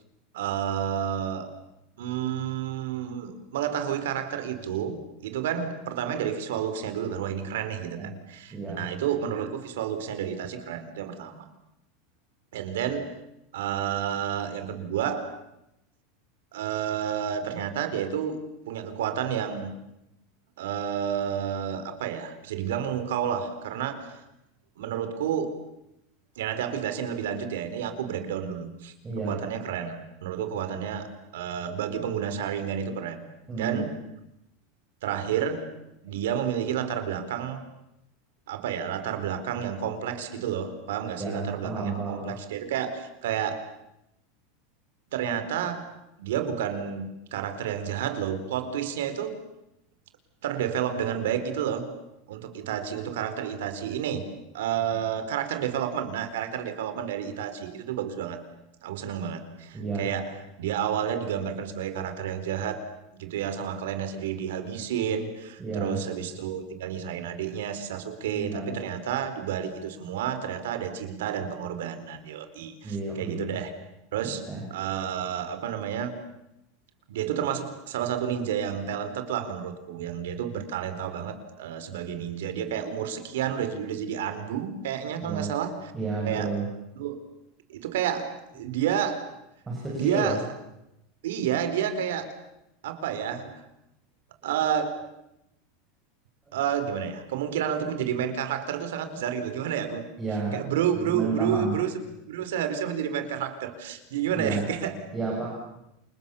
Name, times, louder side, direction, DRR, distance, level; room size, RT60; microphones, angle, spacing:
voice 1, 0.3-1.5 2.0-11.4 12.5-13.1 13.5-15.2 16.5-18.4 18.7-19.8 20.6-24.2 24.8-25.6 26.4-28.9 29.3-33.2 33.6-33.9 35.0-35.7 36.0-37.6 38.5-43.6 45.1-45.9 46.2-49.4 50.4-51.9 52.3-54.3 54.5-58.4 58.8-62.8 63.1-73.7 74.1-76.2 77.1-85.9 86.2-86.5 87.0-87.2 87.7-89.3 89.9-90.4 91.2-92.3 92.8-93.6 94.4-95.0 96.5-100.2 100.5-102.0 102.3-105.0, right 9 dB, 85° right, 9 dB, 4.3 m, -30 dB
voice 2, 8.5-8.9 29.0-29.4 33.5-33.8 41.2-42.3 59.7-60.1 65.6-66.0 68.3-68.8 72.8-73.6 74.5-74.6 85.2-85.5 85.9-86.7 89.7-90.4 100.2-100.6 100.9-101.8 104.3-104.6 105.1-105.5, right 3 dB, 10° right, -4 dB, 6.4 m, -31 dB
29.0 x 27.5 x 7.2 m, 0.88 s
supercardioid pair, 175°, 0 cm